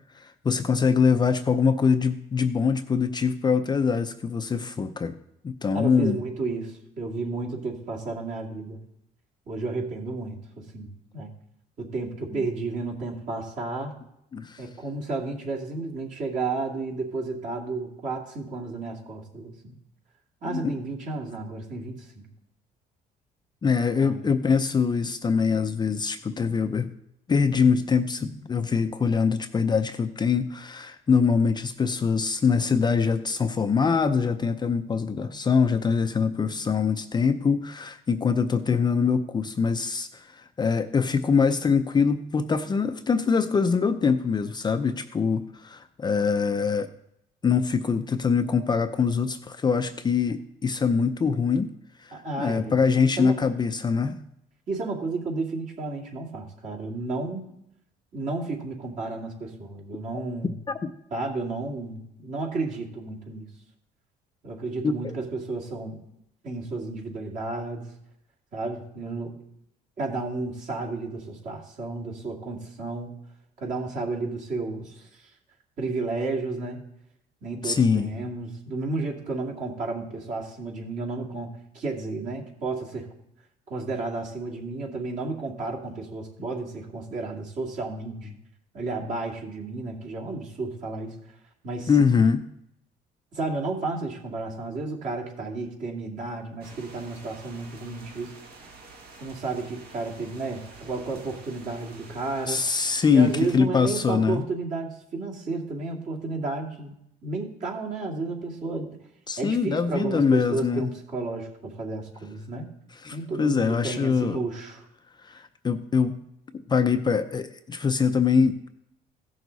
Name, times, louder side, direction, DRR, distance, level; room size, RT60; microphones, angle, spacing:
voice 1, 0.1-5.1 5.4-6.2 12.3-12.4 14.3-14.6 20.5-20.6 23.6-26.9 27.3-46.9 47.4-51.7 52.0-54.2 60.8-60.9 64.8-65.1 77.6-78.1 91.9-92.5 102.5-104.4 109.3-110.9 113.0-114.4 115.2-116.1 116.7-118.7, left 5 dB, 25° left, 7 dB, 0.5 m, -23 dB
voice 2, 5.7-8.8 9.5-11.3 11.8-13.9 14.6-19.7 20.4-22.3 24.0-24.2 52.1-52.7 53.0-53.4 54.7-57.5 58.1-60.6 61.1-63.5 64.4-66.0 66.4-67.9 68.5-69.4 70.0-73.2 73.6-75.3 75.8-76.9 77.4-83.1 83.7-88.3 88.7-91.2 91.6-91.9 93.3-98.3 99.2-102.7 103.1-107.0 107.2-108.9 109.4-112.7 113.1-114.8, right 3 dB, 50° right, -2 dB, 2.4 m, -32 dB
sound 1, 96.6-103.6, right 3 dB, 70° right, 1.9 m, -48 dB
15.5 x 6.3 x 4.0 m, 0.79 s
cardioid pair, 110°, 17 cm